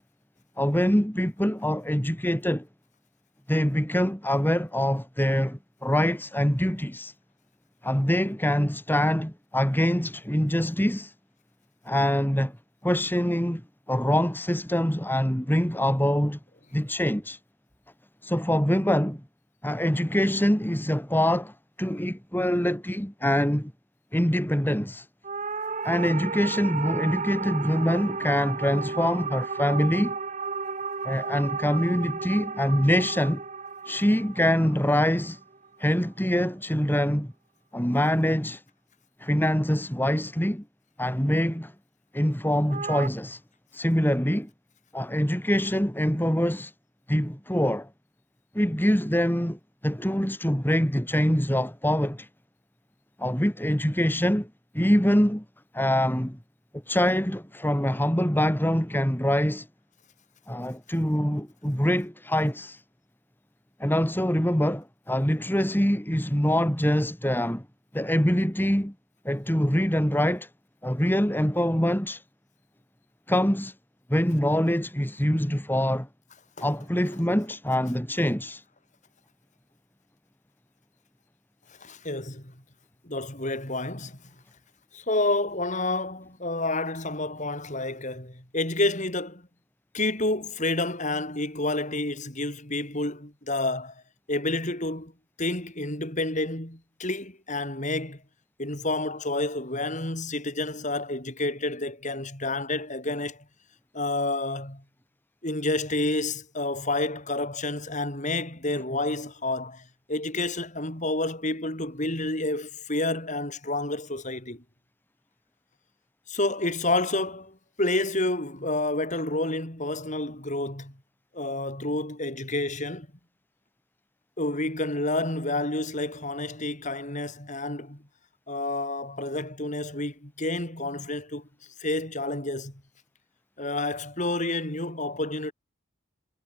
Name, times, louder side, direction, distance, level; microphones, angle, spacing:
voice 1, 0.6-2.7 3.5-7.1 7.8-11.1 11.9-12.6 12.8-13.6 13.9-16.4 16.7-17.4 18.2-19.2 19.6-23.7 24.1-25.1 25.8-30.2 31.0-33.4 33.9-35.4 35.8-37.3 37.7-38.6 39.2-40.6 41.0-41.7 42.1-43.4 43.7-44.5 44.9-46.7 47.1-47.9 48.5-52.3 53.2-54.5 54.7-55.4 55.7-56.4 56.9-59.7 60.5-62.8 63.8-67.6 67.9-68.9 69.3-70.5 70.8-72.2 73.3-73.7 74.1-76.1 76.6-78.6, equal, 10° left, 3.6 m, -24 dB
Cry-synth-wet, 25.2-35.8 42.7-43.1, right 4 dB, 35° right, 1.7 m, -33 dB
voice 2, 81.8-82.5 83.0-84.2 84.9-89.4 89.9-94.0 94.3-95.1 95.4-98.2 98.6-103.4 103.9-104.8 105.4-114.6 116.3-121.0 121.3-123.1 124.4-128.0 128.5-131.5 131.8-132.7 133.6-135.5, left 2 dB, 35° left, 5.8 m, -29 dB
head